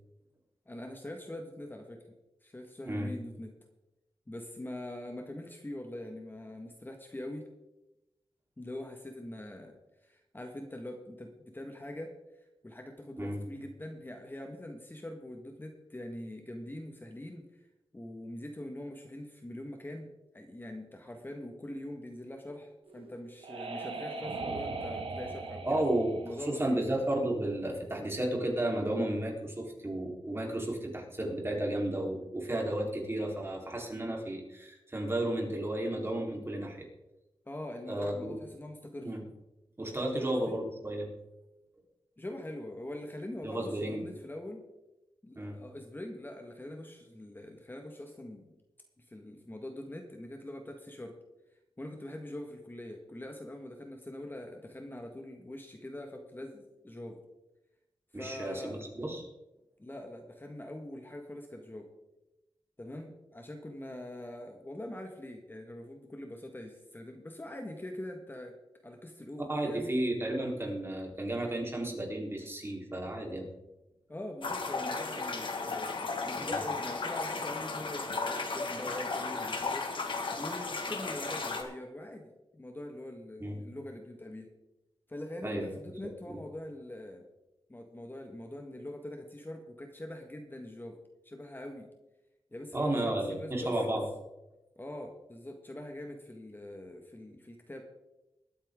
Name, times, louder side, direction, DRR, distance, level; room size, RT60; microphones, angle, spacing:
voice 1, 0.6-2.2 2.4-3.6 4.3-7.5 8.6-17.6 17.9-25.8 26.2-26.8 37.4-39.2 40.1-40.5 42.2-44.7 45.2-48.5 49.0-51.2 51.8-57.2 58.1-58.9 59.8-61.9 62.8-68.5 68.8-69.9 74.1-79.9 80.4-84.5 85.1-87.2 87.7-91.9 92.5-93.8 94.7-97.8, left 1 dB, 20° left, 3 dB, 1.6 m, -43 dB
sound 1, 22.9-27.5, right 3 dB, 80° right, 1.7 m, -40 dB
voice 2, 25.7-26.2 26.5-36.9 37.9-38.3 39.0-39.2 39.8-41.1 43.4-44.0 45.4-45.6 58.1-59.2 69.5-73.5 76.5-76.6 83.4-83.6 85.4-85.7 86.3-86.4 92.7-94.1, right 1 dB, 25° right, -1 dB, 3.7 m, -33 dB
sound 2, 74.4-81.6, left 4 dB, 60° left, 1.9 m, -35 dB
21.5 x 8.8 x 3.7 m, 0.97 s
wide cardioid pair, 80°, 9 cm